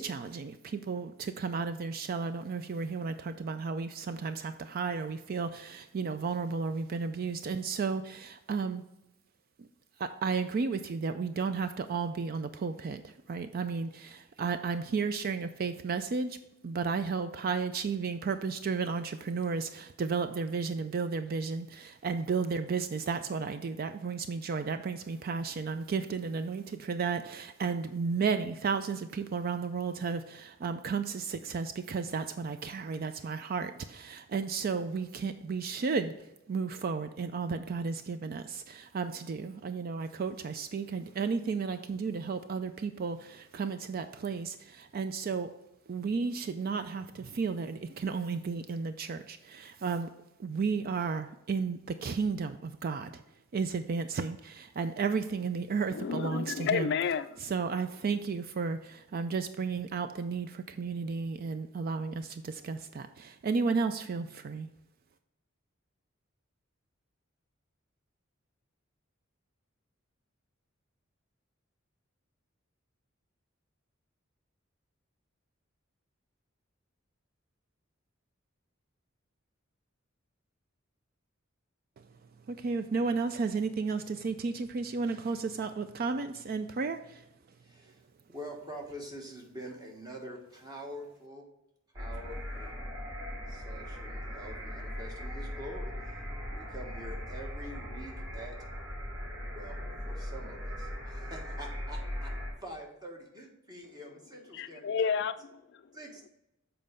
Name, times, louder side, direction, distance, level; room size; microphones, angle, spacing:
voice 1, 0.0-8.9 9.6-9.7 10.0-16.4 16.6-36.2 36.5-45.5 45.9-50.1 50.4-53.2 53.5-56.9 57.5-64.7 82.5-87.3, right 5 dB, 50° right, 0.4 m, -33 dB
voice 2, 55.9-57.5 103.8-104.0 104.5-106.0, left 6 dB, 60° left, 0.4 m, -32 dB
voice 3, 87.6-88.0 88.3-91.5 91.9-92.7 93.5-96.3 96.5-98.6 99.5-99.8 100.0-102.3 102.6-104.9 105.9-106.3, equal, 20° right, 1.5 m, -45 dB
sound 1, 91.9-102.5, equal, 80° right, 2.9 m, -39 dB
7.5 x 4.4 x 5.2 m
head